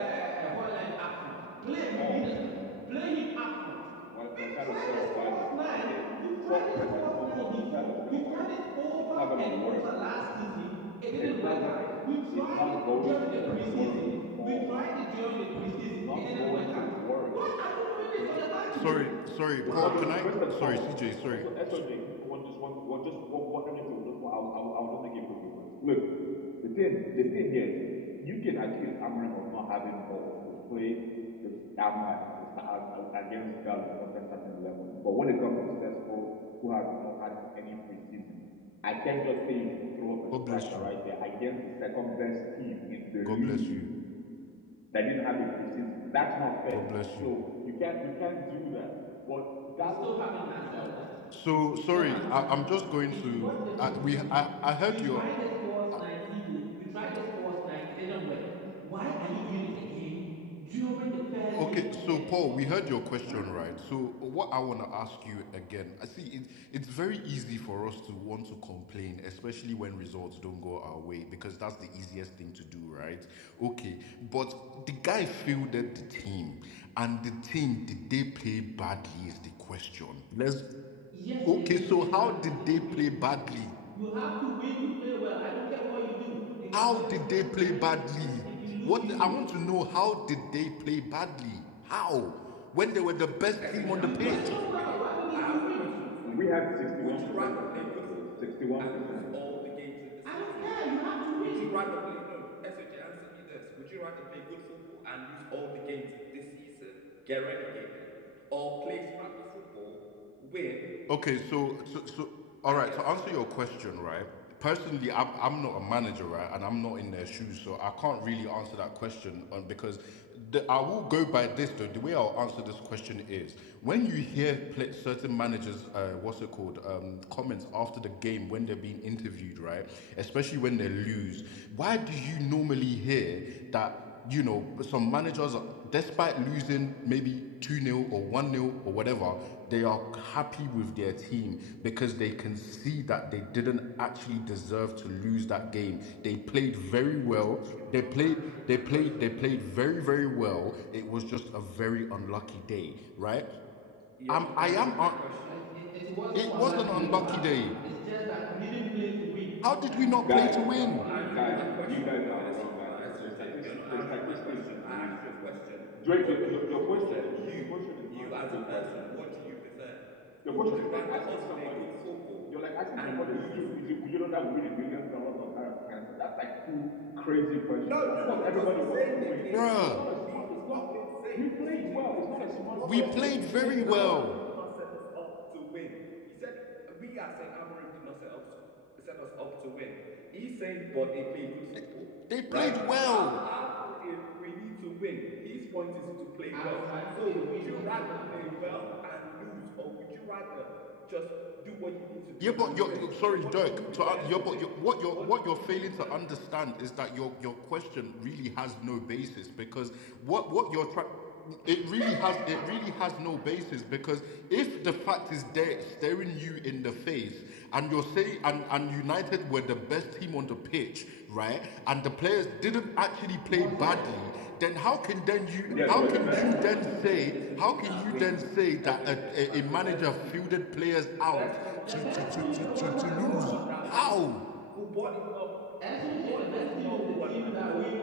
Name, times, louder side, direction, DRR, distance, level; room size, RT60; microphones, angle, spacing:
voice 1, 0.0-1.4 1.6-2.5 2.9-3.8 4.3-5.9 6.2-10.7 11.0-11.8 12.0-14.1 14.4-16.9 17.3-19.0 19.6-20.1 49.8-51.2 51.9-52.5 53.1-54.4 54.8-58.4 58.8-60.2 60.6-61.8 62.1-62.2 62.5-62.6 62.8-62.9 63.2-63.5 81.1-82.3 82.6-83.0 83.9-89.3 93.8-95.9 100.2-101.6 155.4-159.5 159.9-160.0 160.3-160.5 160.9-161.7 196.5-198.9 211.7-212.6 215.5-215.6 223.5-224.0 225.7-226.9 231.9-233.5 235.8-237.9, right 3 dB, 80° right, -9 dB, 3.5 m, -34 dB
voice 2, 4.0-6.0 6.5-8.5 9.2-9.8 11.2-11.7 12.3-14.0 14.4-14.8 16.0-17.3 18.0-18.4 19.8-20.9 21.3-26.0 26.6-27.7 28.2-31.0 31.4-36.3 36.6-38.4 38.8-43.8 44.9-46.8 47.2-48.9 49.2-49.5 49.8-51.1 96.2-99.3 160.0-160.6 161.2-165.2 166.0-167.3 167.7-169.1 170.4-171.9 172.5-176.9 177.2-179.4 179.9-180.8 181.3-184.2 225.7-227.3, left 3 dB, 45° left, -1 dB, 2.7 m, -33 dB
voice 3, 19.4-20.2 20.6-21.4 40.3-40.9 43.3-43.9 46.7-47.3 51.3-55.2 55.9-56.0 61.5-80.6 81.5-83.7 86.7-88.5 88.8-92.3 92.7-94.4 111.1-112.3 112.6-114.3 114.6-133.9 134.2-135.6 135.9-148.4 148.7-153.4 154.3-155.1 156.3-157.7 159.6-161.0 179.5-180.0 182.8-184.4 192.3-193.4 202.4-203.7 204.0-211.1 211.5-231.5 231.9-232.0 232.8-233.5 233.9-234.4, left 9 dB, 75° left, 11 dB, 0.8 m, -31 dB
voice 4, 93.6-95.0 95.3-96.4 97.0-100.7 101.4-107.0 107.3-108.0 108.5-110.0 110.4-110.8 112.7-113.4 147.9-148.4 148.7-149.0 149.4-149.5 154.2-155.3 160.7-165.8 166.2-166.3 166.7-166.8 167.1-167.7 168.1-170.0 170.5-172.5 173.0-173.6 177.8-181.4 181.7-183.5 183.9-185.9 186.4-186.5 186.9-188.4 189.0-189.9 190.3-192.1 192.5-192.7 193.1-196.8 197.2-200.7 201.1-201.2 201.6-203.0 203.3-204.6 205.1-205.3 205.6-206.2 226.3-228.4 228.8-230.4 231.1-232.0 232.4-234.2 234.7-235.5 236.1-237.9, right 2 dB, 30° right, -3 dB, 3.0 m, -39 dB
27.0 x 11.0 x 3.8 m, 2.9 s
cardioid pair, 90°, 30 cm